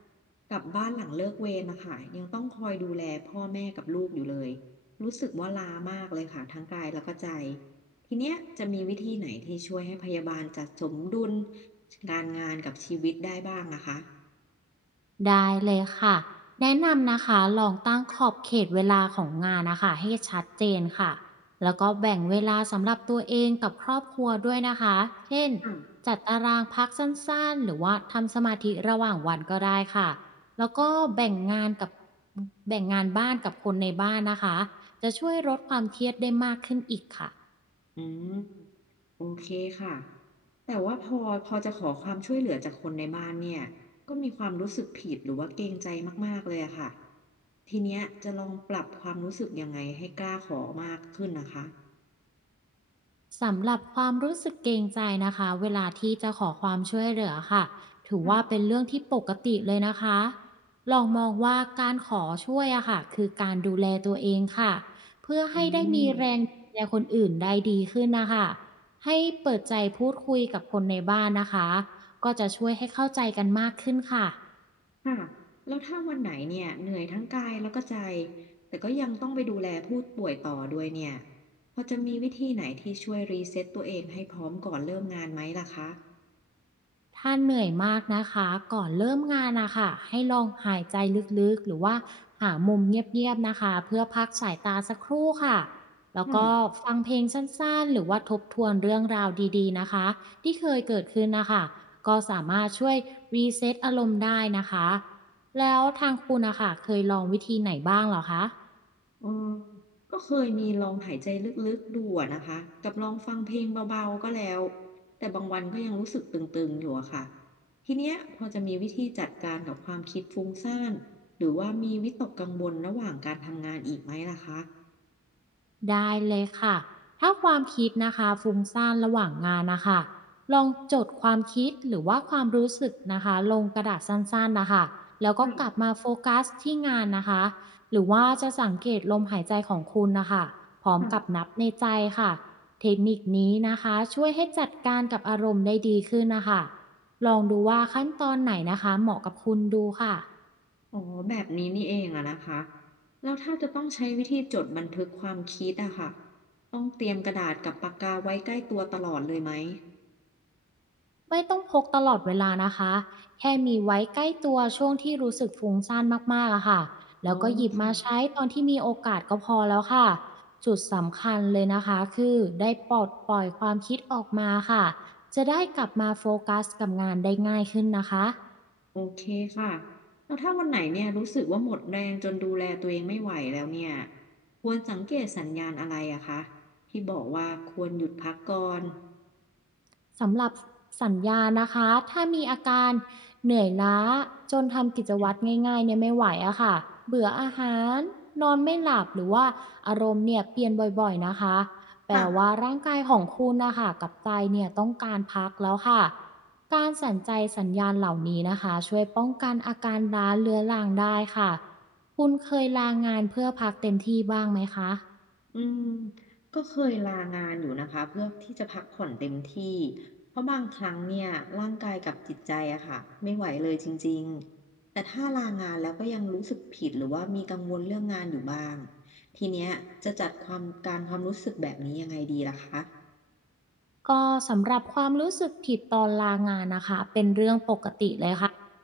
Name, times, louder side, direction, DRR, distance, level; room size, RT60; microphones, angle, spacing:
voice 1, 0.5-4.6 5.0-7.6 8.1-11.6 12.0-14.0 25.6-25.8 38.0-38.6 39.2-40.1 40.7-43.7 44.1-46.9 47.7-51.7 58.2-58.4 65.5-66.2 75.0-75.3 75.7-78.3 78.7-81.2 81.8-86.0 96.3-96.5 109.2-109.7 110.1-114.7 115.2-117.3 117.9-121.0 121.4-124.6 135.4-135.6 141.0-141.2 150.9-152.6 153.2-156.2 156.7-159.8 167.3-168.0 178.9-179.8 180.3-184.1 184.6-186.5 186.9-188.9 195.2-195.3 202.1-202.3 215.5-216.1 216.5-220.1 220.4-224.4 224.9-232.9, left 1 dB, 30° left, 7 dB, 1.5 m, -32 dB
voice 2, 15.2-16.2 16.6-21.2 21.6-25.6 26.1-30.2 30.6-31.9 32.4-34.7 35.0-37.3 53.4-54.4 54.6-57.7 58.0-60.3 60.9-66.5 66.7-68.6 69.0-71.9 72.2-74.4 87.2-95.7 96.1-100.1 100.4-101.7 102.0-103.0 103.3-105.0 105.5-108.5 125.8-126.8 127.2-130.1 130.5-134.9 135.2-137.5 137.9-140.5 140.8-142.4 142.8-146.7 147.2-150.3 161.3-163.0 163.4-166.9 167.2-170.2 170.6-174.9 175.3-178.4 190.2-190.5 191.0-201.7 202.1-206.1 206.7-211.6 212.2-215.0 234.0-238.5, right 2 dB, 20° right, 12 dB, 0.7 m, -26 dB
29.0 x 16.0 x 9.4 m, 1.2 s
head